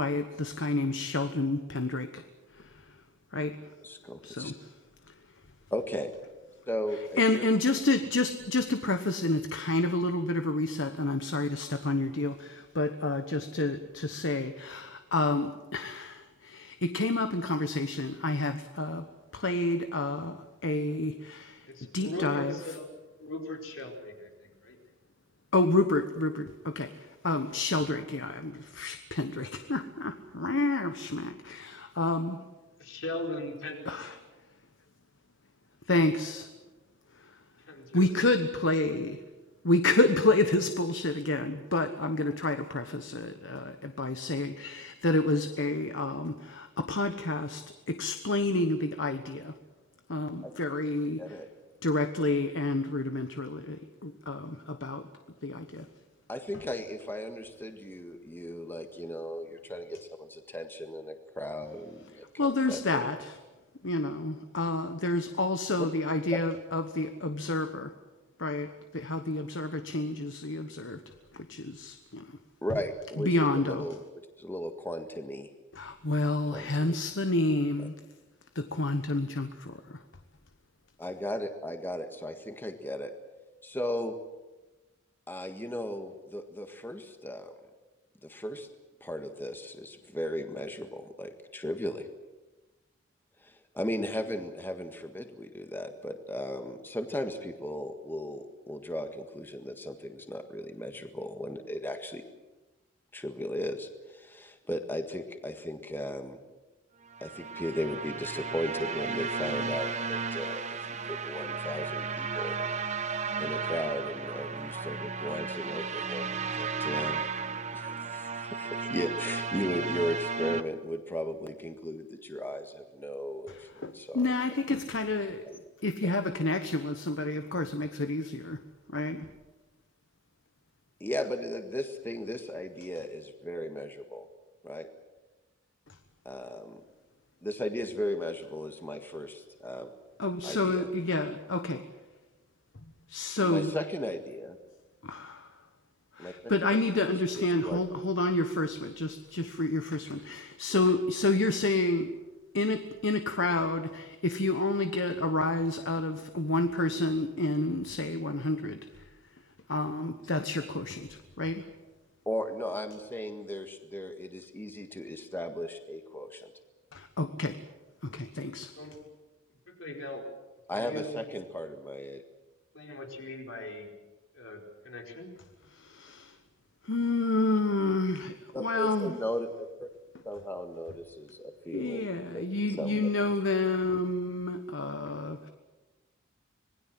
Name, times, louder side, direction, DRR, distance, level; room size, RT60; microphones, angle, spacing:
voice 1, 0.0-3.0 3.3-3.6 4.2-4.7 5.1-5.2 6.9-19.1 19.3-21.7 21.9-22.6 25.5-32.4 33.8-34.2 35.8-36.5 37.1-37.4 37.9-39.2 39.6-49.6 50.1-51.4 51.8-55.1 55.4-55.9 62.4-63.4 63.8-67.9 68.4-71.0 71.3-72.4 72.7-72.8 73.2-73.9 75.7-77.9 78.5-80.0 123.5-125.5 125.8-128.6 128.9-129.3 135.9-136.0 140.2-141.8 143.1-143.7 145.0-145.7 146.1-152.1 152.5-159.4 159.7-161.7 166.9-167.6 168.0-168.7 175.7-176.4 176.8-179.1 181.7-185.5, left 2 dB, 70° left, 8 dB, 1.2 m, -29 dB
voice 2, 3.8-4.5 5.7-6.1 6.7-7.5 50.4-50.5 51.2-51.5 56.3-63.0 65.8-65.9 66.3-66.4 72.6-73.3 73.6-74.0 74.4-75.5 76.5-76.9 81.0-83.1 83.6-84.2 85.3-87.5 88.2-88.7 89.0-92.1 93.4-102.2 103.1-106.4 107.2-112.6 112.9-113.0 113.4-117.2 117.7-124.3 125.4-125.6 126.0-126.1 131.0-134.3 134.6-134.9 136.3-136.8 137.4-139.9 140.4-140.9 143.4-144.6 146.2-146.3 146.6-147.8 150.7-150.9 162.3-166.5 170.7-172.2 178.5-179.9 180.2-182.4 182.8-183.1, left 1 dB, 10° left, 6 dB, 1.7 m, -36 dB
voice 3, 21.6-22.9 23.2-24.8 32.8-34.0 37.6-38.1 168.8-169.0 169.7-170.3 170.7-171.2 172.7-173.9 174.3-175.3, left 1 dB, 90° left, 2 dB, 4.7 m, -39 dB
sound 1, 107.1-120.6, right 5 dB, 35° right, 1.0 m, -34 dB
26.5 x 20.0 x 7.7 m, 1.1 s
head